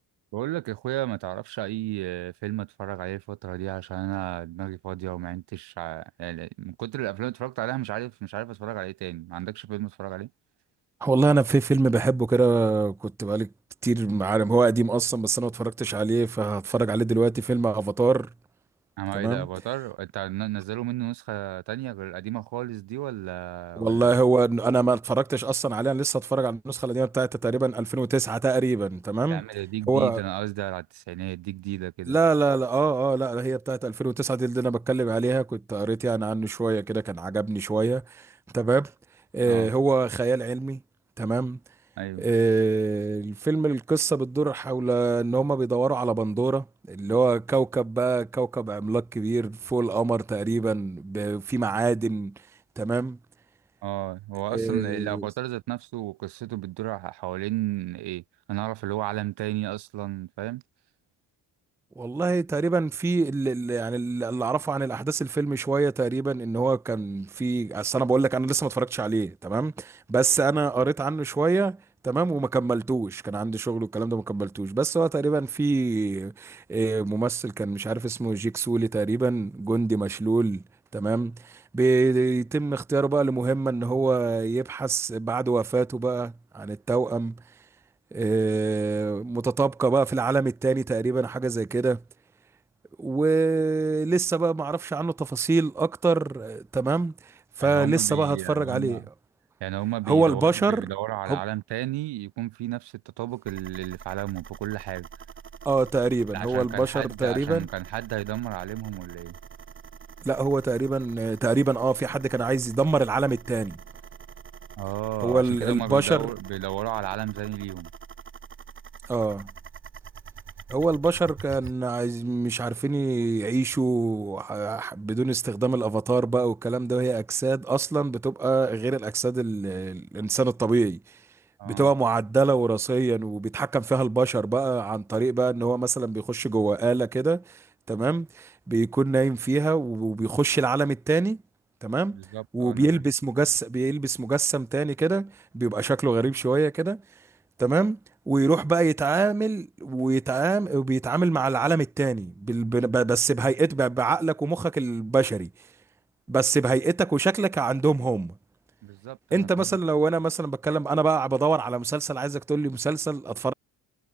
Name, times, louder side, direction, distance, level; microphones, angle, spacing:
voice 1, 0.3-10.3 19.0-24.2 29.3-32.2 39.5-39.7 42.0-42.2 53.8-58.2 58.5-60.6 97.6-99.0 99.6-105.1 106.3-109.3 114.8-117.9 131.6-131.9 142.2-143.0 158.8-159.5, right 17 dB, 80° right, 1.4 m, -32 dB
voice 2, 11.0-13.5 13.8-18.3 19.1-19.5 23.8-29.4 29.9-30.2 32.1-38.3 38.5-38.9 39.3-40.8 41.2-41.6 42.2-52.3 52.8-53.2 54.5-55.2 62.0-71.8 72.0-80.6 80.9-87.3 88.1-92.0 93.0-97.1 97.6-99.0 100.1-100.9 101.3-101.4 105.7-107.7 110.2-113.8 115.2-116.3 119.1-119.5 120.7-131.0 131.7-137.6 137.9-141.4 141.8-142.2 142.5-147.0 147.6-148.0 148.3-155.5 156.3-158.3 159.3-163.5, right 4 dB, 5° right, 0.4 m, -25 dB
sound 1, 103.4-121.7, right 7 dB, 30° right, 1.7 m, -45 dB
cardioid pair, 150°, 40 cm